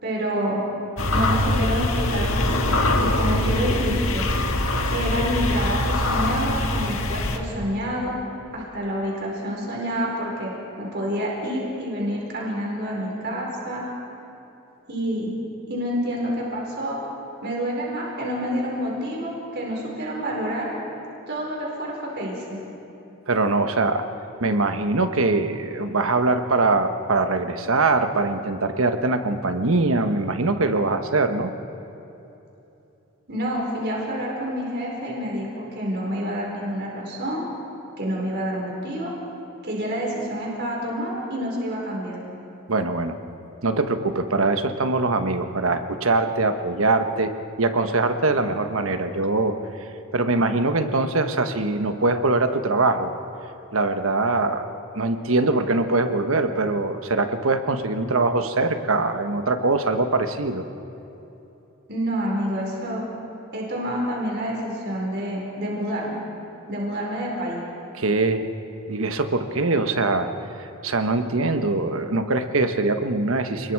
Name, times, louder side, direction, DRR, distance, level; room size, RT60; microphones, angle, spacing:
voice 1, 0.0-0.6 1.1-4.3 4.9-8.2 8.5-13.8 14.9-15.3 15.7-17.0 17.4-20.7 21.3-22.6 33.3-37.4 38.0-39.1 39.6-42.2 61.9-63.1 63.5-66.2 66.7-67.6, equal, 50° right, -3 dB, 4.8 m, -28 dB
sound 1, 1.0-7.4, left 2 dB, 70° left, 1.8 m, -23 dB
voice 2, 23.3-24.0 24.4-31.5 42.7-43.2 43.6-47.3 47.6-49.6 50.1-53.1 53.7-60.6 67.9-68.4 68.9-70.3 70.6-73.7, right 3 dB, 70° right, 8 dB, 1.3 m, -22 dB
29.5 x 21.0 x 4.8 m, 3.0 s
head